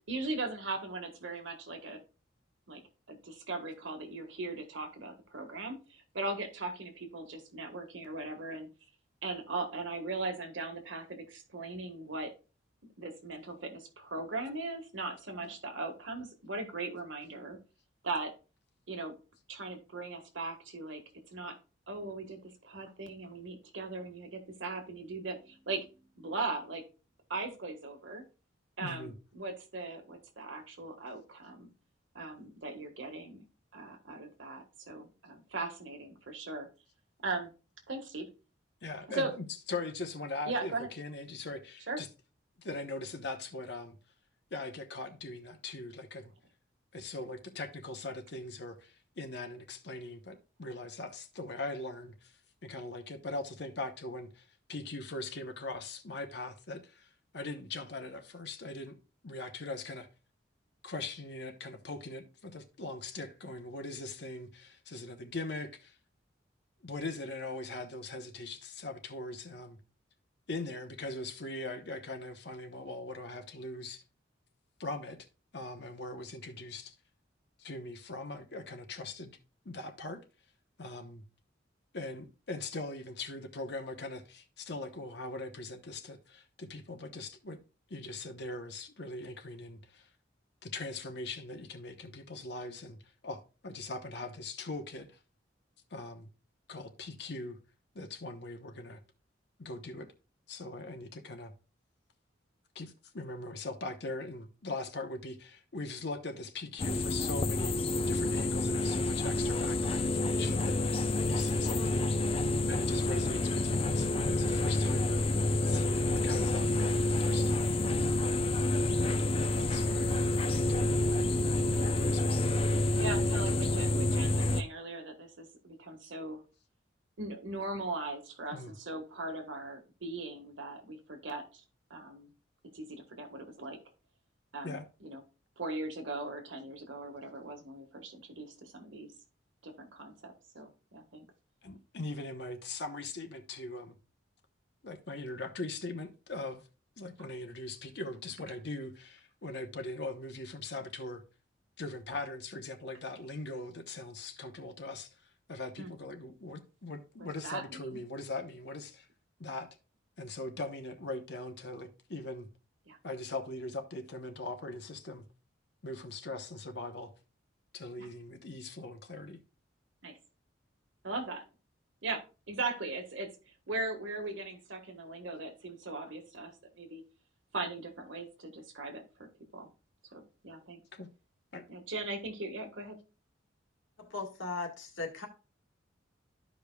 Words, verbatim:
It usually doesn't happen when it's very much like a like a discovery call that you're here to talk about the program, but I'll get talking to people, just networking or whatever, and and I'll, and I realize I'm down the path of explaining what this mental fitness program is, not so much the outcomes. What a great reminder that, you know, trying to bring us back to like, it's not, oh, well, we did this P U D thing and we meet together and you get this app and you do that, like blah, like eyes glaze over. Um, mm-hmm. What's the, what's the actual outcome um, that you're getting uh, out of that? So um, fascinating for sure. Um, thanks, Steve. Yeah. So, uh, sorry, just wanted to add, yeah, if I can, Angie, sorry. Sure. Just that I noticed that that's what, um, yeah, I get caught doing that too. Like, a, so like the technical side of things are in that and explaining, but realize that's the way I learn and kind of like it. But I also think back to when P Q first came across my path, that I didn't jump at it at first. I didn't react to it. I was kind of questioning it, kind of poking it with a long stick, going, what is this thing? Is this another gimmick? What is it? And I always had those hesitations, saboteurs um, in there. Because it was free, I, I kind of finally went, well, what do I have to lose from it? Um, and where it was introduced to me from, I, I kind of trusted that part. Um, and and still, even through the program, I kind of still like, well, how would I present this to, to people? But just what you just said there is really anchoring in the transformation that you can make in people's lives. And oh, I just happen to have this toolkit um, called P Q. That's one way we're gonna go do it. So I, I need to kind of keep remember myself back there. And the last part would be, we've looked at this P Q for so many different angles and there's so much extra background information that you said something and it just resonates with you. That's why it's the first time seeing it kind of for the first time. Yeah, it's kind of like what Jen was saying earlier, that this has become so n- normalized for us mm. and so part of our being that we forget. Um, it's easy to forget what it was like, um, yeah. you know, four years ago or ten years ago or whatever it was when we were first introduced to some of these different concepts. So yeah, thanks. And, and even in my summary statement to, um, like my introductory statement of like when I introduced P Q, or just what I do, when I put in, oh, move you from saboteur-driven patterns, for example, like that lingo that sounds comfortable to us. I've had people mm-hmm. go like, what, what, what does saboteur mean? mean? What does that mean? What is that? And so dumbing it right down to like even, yeah. I just help leaders update their mental operating system, move from stress and survival to leading with ease, flow, and clarity. Nice. I love that. Yeah, exactly. It's it's where where are we getting stuck in the lingo that seems so obvious to us that maybe finding different ways to describe it for people. So yeah, thanks. Cool. Yeah, Jen, I think you, yeah, go ahead. A couple thoughts that come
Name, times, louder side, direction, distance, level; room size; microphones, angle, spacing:
voice 1, 0.1-2.0 2.7-2.8 3.1-8.7 9.2-12.3 13.0-17.6 18.0-18.3 18.9-19.1 19.5-21.0 21.3-21.6 21.9-25.9 26.1-26.8 27.3-28.2 28.8-31.7 32.1-33.5 33.7-36.7 37.2-37.5 37.9-38.3 39.1-39.3 40.5-40.9 41.9-42.0 118.3-118.5 121.7-121.8 123.0-126.4 127.2-131.6 131.9-132.3 132.7-133.8 134.5-135.2 135.6-139.1 139.6-141.2 155.8-155.9 157.4-158.0 162.8-163.0 168.0-168.1 170.0-170.2 171.0-171.4 172.0-177.0 177.5-179.7 180.1-180.8 181.7-183.0, right 2 dB, 90° right, 1.5 m, -39 dB
voice 2, 28.8-29.1 38.8-42.1 42.6-44.0 44.5-46.3 46.9-59.0 59.2-60.1 60.8-66.0 66.8-69.8 70.5-74.0 74.8-75.2 75.5-76.9 77.6-79.4 79.6-80.2 80.8-81.2 81.9-87.6 87.9-90.1 90.6-93.0 93.2-95.2 95.9-96.3 96.7-97.6 97.9-99.0 99.6-100.1 100.5-101.5 102.7-112.2 112.7-117.8 118.5-120.1 120.5-120.9 121.7-122.5 128.5-128.7 134.6-134.9 141.6-144.0 144.8-146.7 147.0-151.2 151.8-155.1 155.5-159.1 159.4-159.7 160.2-162.5 163.0-165.3 165.8-167.1 167.7-169.4 180.9-181.1 181.5-181.7, left 2 dB, 60° left, 0.9 m, -41 dB
sound 1, 106.8-124.6, left 2 dB, 30° left, 0.5 m, -29 dB
voice 3, 184.0-185.3, left 3 dB, 85° left, 1.8 m, -38 dB
13.5 x 5.1 x 2.3 m
head